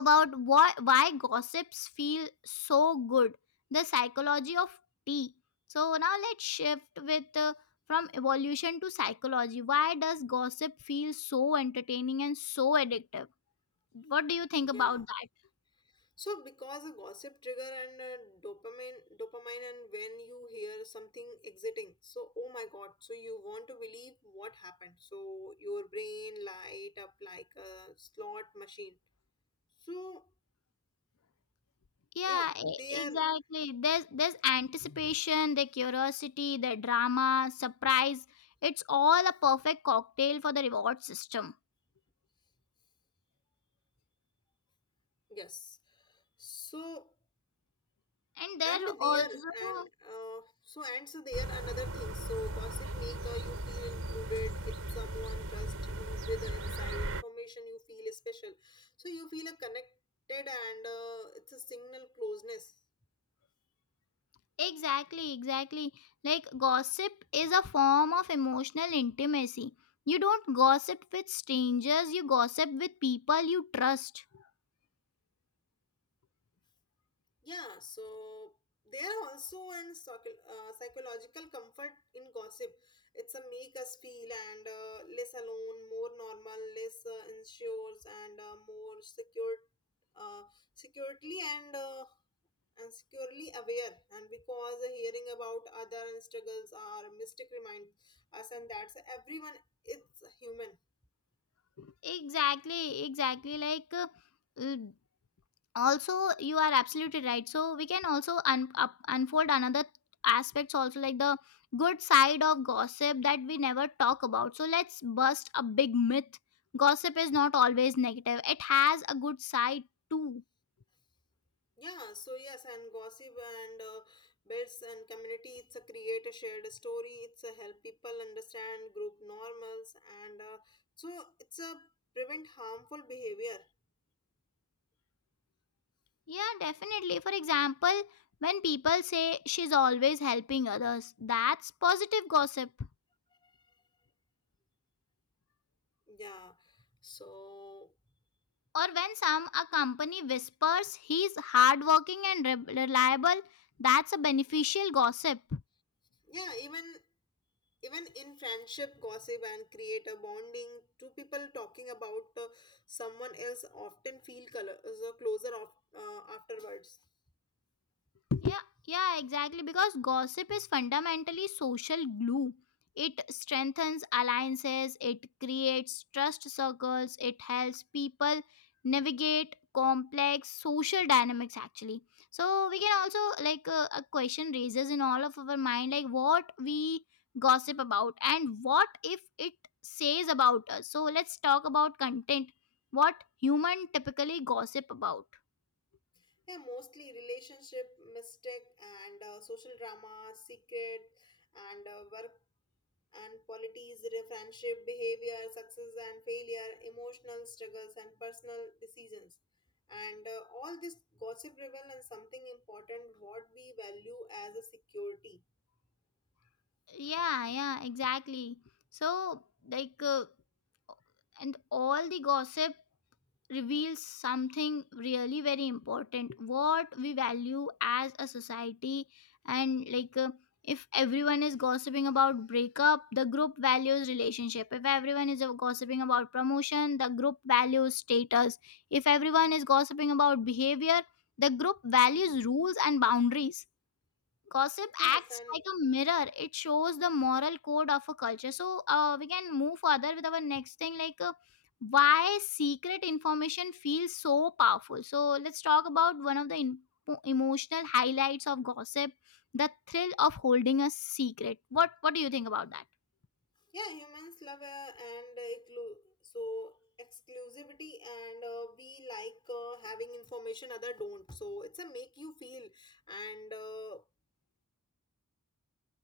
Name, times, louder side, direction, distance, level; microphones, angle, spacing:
voice 1, 0.0-3.4 3.7-4.8 5.1-5.3 5.7-7.6 7.9-13.3 13.9-15.3 32.2-38.2 38.6-41.5 48.4-49.9 64.6-65.9 66.2-69.7 70.1-74.1 101.8-104.1 104.6-104.9 105.7-109.9 110.2-111.4 111.7-116.3 116.7-119.8 120.1-120.4 136.3-138.1 138.4-142.7 148.7-153.5 153.8-155.6 168.3-172.5 173.0-178.4 178.8-182.0 182.4-187.0 187.3-189.5 190.0-192.5 192.9-195.2 216.9-218.6 219.0-219.4 219.7-220.3 221.4-222.7 223.5-229.0 229.5-230.4 230.7-241.0 241.4-243.6 244.5-245.2 245.5-251.4 251.8-256.8 257.1-259.1 259.5-262.8, left 7 dB, 75° left, 0.6 m, -29 dB
voice 2, 14.7-15.1 16.2-29.0 29.8-30.3 32.3-33.2 45.3-47.2 48.6-59.9 60.3-62.7 77.4-78.6 78.9-89.7 90.1-92.1 92.8-100.8 121.8-131.9 132.1-133.7 143.4-143.5 146.1-147.9 156.3-157.0 157.8-167.0 196.5-202.4 203.1-209.3 209.9-215.4 245.0-245.6 263.7-274.1, left 2 dB, 20° left, 4.2 m, -43 dB
sound 1, 51.3-57.2, right 1 dB, 65° right, 7.9 m, -37 dB
head